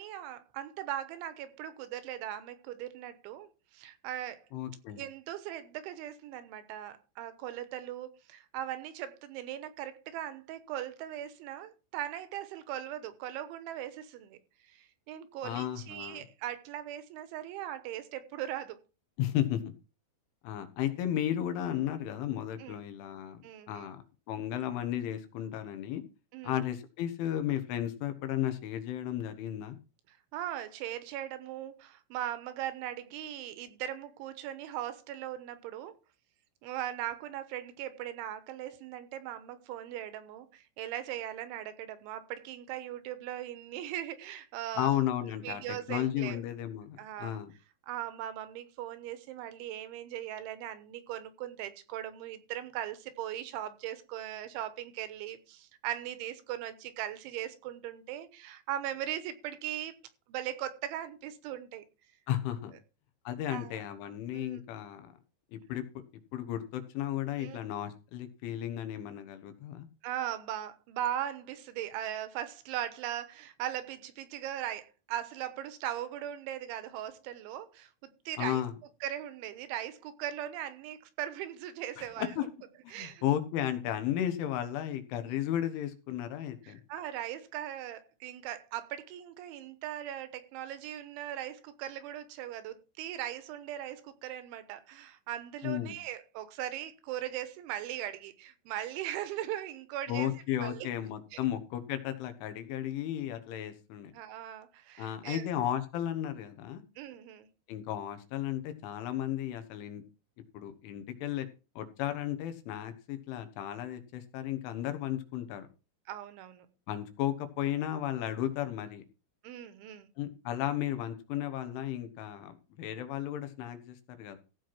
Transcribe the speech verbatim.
ఆహ్, అంత బాగా నాకెప్పుడు కుదరలేదు ఆమెకు కుదిరినట్టు. ఆహ్, ఓకే. ఎంతో శ్రద్ధగా చేసిందనమాట. ఆ కొలతలు అవన్నీ చెప్తుంది. నేను కరెక్ట్‌గా అంతే కొలత వేసినా, తనైతే అసలు కొలవదు. కొలవకుండా వేసేస్తుంది. నేను కొలిచి ఆహా! అట్లా వేసినా సరే, ఆ టేస్ట్ ఎప్పుడు రాదు. ఆ! అయితే మీరు గూడా అన్నారు గదా! మొదట్లో హ్మ్. ఇలా హ్మ్. హ్మ్. ఆహ్, పొంగల్ అవన్నీ జేసుకుంటారని. ఆ హ్మ్. రెసిపీస్ మీ ఫ్రెండ్స్‌తో ఎప్పుడన్నా షేర్ జేయడం జరిగిందా? ఆ! షేర్ చేయడము, మా అమ్మగారినడిగి ఇద్దరము కూర్చొని హాస్టల్‌లో ఉన్నప్పుడు ఆహ్, నాకు నా ఫ్రెండ్‌కి ఎప్పుడైనా ఆకలేసిందంటే మా అమ్మకి ఫోను జేయడము, ఎలా చేయాలని అడగడము. అప్పటికి ఇంకా యూట్యూబ్‌లో ఇన్ని ఆహ్, అవునవునండి. ఆ వీడియోస్ ఏం టెక్నాలజీ లేవు. ఉండేదేమో గదా! ఆ! ఆ! ఆ! మా మమ్మీకి ఫోను జేసి మళ్ళీ ఏమేం జేయాలని అన్నీ కొనుక్కొని తెచ్చుకోవడము, ఇద్దరం కలిసిపోయి షాప్ చేసుకో షాపింగ్‌కెళ్ళి అన్నీ తీసుకొనొచ్చి కలిసి జేసుకుంటుంటే, ఆ మెమోరీస్ ఇప్పటికీ భలే కొత్తగా అనిపిస్తూ ఉంటాయి. అదే ఆ! అంటే అవన్నీ హ్మ్. ఇంకా ఇప్పుడిప్పు ఇప్పుడు గుర్తొచ్చినా గూడా హ్మ్. ఇట్లా నాస్టాల్జిక్ ఫీలింగ్ అని ఏమన్నా కలుగుతదా? ఆ! బా బా అనిపిస్తది. ఆహ్, ఫస్ట్‌లో అట్లా అలా పిచ్చి పిచ్చిగా రై అసలప్పుడు స్టవ్ గూడా ఉండేది గాదు హాస్టల్‌లో. ఉత్తి రైస్ ఆ! కుక్కరే ఉండేది. రైస్ కుక్కర్‌లోనే అన్ని ఎక్స్‌పెరిమెంట్స్ చేసేవాళ్ళు. ఓకే. అంటే అన్నేసేవాళ్ళా? ఈ కర్రీస్ గూడా జేసుకున్నారా అయితే? ఆ! రైస్ క ఇంకా అప్పటికి ఇంకా ఇంత టెక్నాలజీ ఉన్న రైస్ కుక్కర్‌లు గూడా వచ్చేవి గాదు. ఉత్తి రైస్ వండే రైస్ కుక్కరే అన్నమాట. హ్మ్. అందులోనే ఒకసారి కూర జేసి మళ్ళీ కడిగి, మళ్ళీ అందులో ఇంకోటి జేసి ఓకే. మళ్ళీ ఓకే. మొత్తం ఒక్కొక్కటి అట్లా కడిగి, కడిగి అట్లా చేస్తుండే. ఆ! ఆ! ఎ అయితే హాస్టల్ అన్నారు గదా! హ్మ్. హ్మ్. ఇంకా హాస్టల్ అంటే చాలామంది అసలు ఇన్ ఇప్పుడు ఇంటికెళ్ళి వచ్చారంటే స్నాక్స్ ఇట్లా చాలా తెచ్చేస్తారు. ఇంక అందరూ పంచుకుంటారు. అవునవును. పంచుకోకపోయినా వాళ్ళడుగుతారు మరి. హ్మ్. హ్మ్. హ్మ్. అలా మీరు పంచుకునేవాళ్ళా? ఇంకా వేరే వాళ్ళు గూడా స్నాక్స్ ఇస్తారు గదా!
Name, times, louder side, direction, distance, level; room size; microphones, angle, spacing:
voice 1, 0.0-4.4 5.0-14.4 14.6-18.8 21.7-21.9 22.6-22.9 23.4-23.9 26.3-26.6 30.1-35.9 36.6-44.9 45.4-46.4 47.0-47.4 47.9-59.9 60.3-61.8 63.5-63.9 64.3-64.6 67.4-67.6 70.0-78.6 79.0-82.5 82.9-83.2 85.2-85.5 86.6-100.9 101.3-101.4 104.1-105.5 107.0-107.5 116.1-116.7 119.4-120.1, right 11 dB, 80° right, 3.4 m, -39 dB
voice 2, 4.5-5.0 15.4-16.2 19.2-19.7 20.4-23.4 23.7-24.0 24.3-26.0 26.4-29.8 44.8-45.6 45.9-47.5 62.3-62.7 63.3-65.1 65.5-65.8 66.3-69.9 78.4-78.7 82.2-82.5 82.8-86.8 95.6-96.0 100.1-104.1 105.0-106.8 107.7-110.0 110.5-111.5 111.8-115.7 116.9-119.0 120.2-122.5 122.8-124.4, left 11 dB, 80° left, 3.7 m, -34 dB
15.0 x 5.2 x 5.9 m
omnidirectional pair, 5.5 m